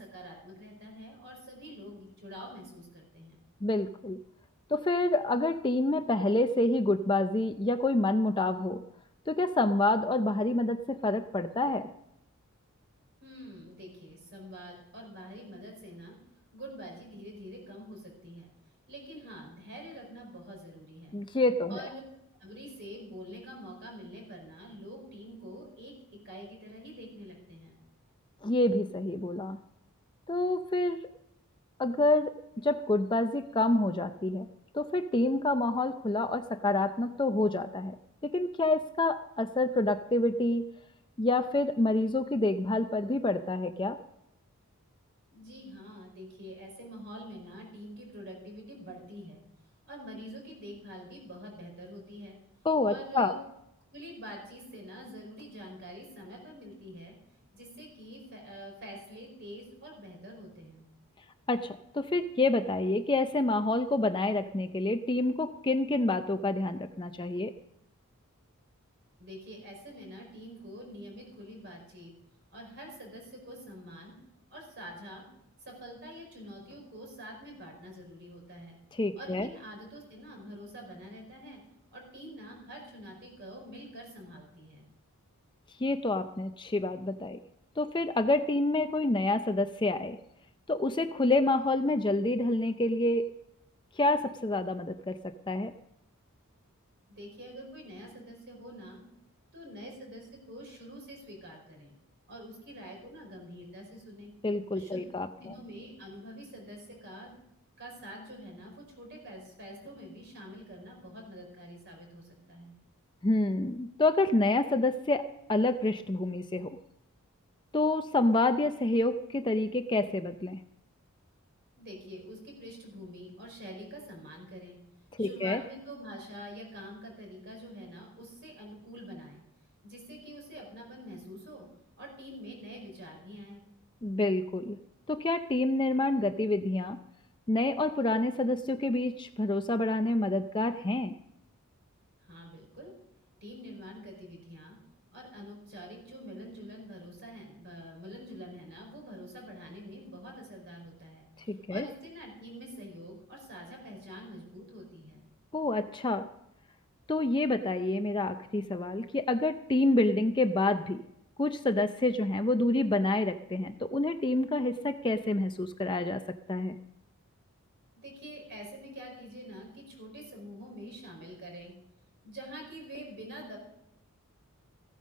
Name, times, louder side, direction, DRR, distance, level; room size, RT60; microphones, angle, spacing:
voice 1, 0.0-3.4 13.2-16.2 16.5-18.5 18.9-21.1 21.7-22.0 22.4-25.9 26.2-27.8 45.3-49.4 49.8-52.4 52.9-53.4 53.9-57.1 57.5-60.9 69.2-72.1 72.5-74.2 74.5-75.3 75.6-78.8 79.1-81.6 81.9-84.9 97.1-99.0 99.5-101.9 102.3-104.3 104.7-105.0 105.4-107.4 107.8-112.7 121.8-124.8 125.2-129.4 129.8-131.7 132.0-133.6 142.2-142.9 143.4-144.8 145.1-151.2 151.7-155.3 167.9-171.7 172.2-173.6, equal, 50° right, 1 dB, 5.0 m, -46 dB
voice 2, 3.6-4.2 4.7-8.8 9.3-11.9 21.1-21.8 28.4-29.6 30.3-31.0 31.8-34.5 34.7-38.0 38.2-40.6 41.2-44.0 52.6-53.3 61.5-67.5 78.9-79.5 85.8-87.4 87.8-90.2 90.7-93.3 94.0-95.7 104.4-105.5 113.2-116.8 117.7-120.6 125.1-125.6 134.0-134.8 135.1-137.0 137.5-141.2 151.5-151.9 155.5-156.3 157.1-161.0 161.4-166.2 166.5-166.8, left 2 dB, 20° left, 8 dB, 0.5 m, -28 dB
15.5 x 9.3 x 6.3 m, 0.78 s
head